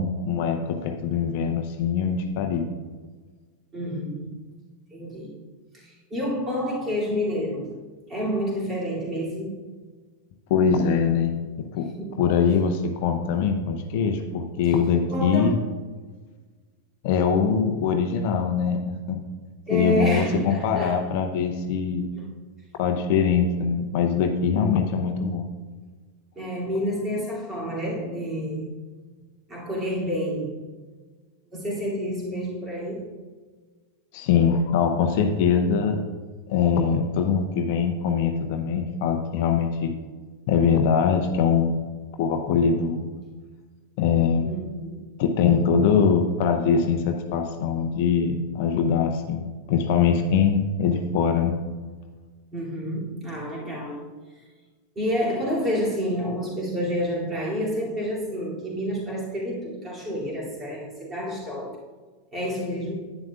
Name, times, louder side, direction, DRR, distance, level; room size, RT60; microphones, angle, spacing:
voice 1, 0.0-2.7 10.5-11.3 11.7-11.9 12.2-15.6 17.0-19.3 19.7-22.0 22.8-25.5 34.1-36.0 36.5-39.9 40.5-41.8 42.2-43.1 44.0-44.5 45.2-51.6, left 6 dB, 50° left, 5 dB, 0.7 m, -22 dB
voice 2, 3.7-4.3 4.9-5.4 5.7-7.7 8.1-9.6 12.0-12.2 15.1-15.5 19.7-21.1 22.1-22.3 24.6-24.9 26.4-28.7 29.5-30.6 31.5-33.0 44.4-45.0 52.5-54.0 54.9-61.8 62.3-62.9, equal, 20° right, -4 dB, 2.6 m, -29 dB
10.5 x 9.0 x 2.4 m, 1.4 s
figure-of-eight pair, 90°, 0 cm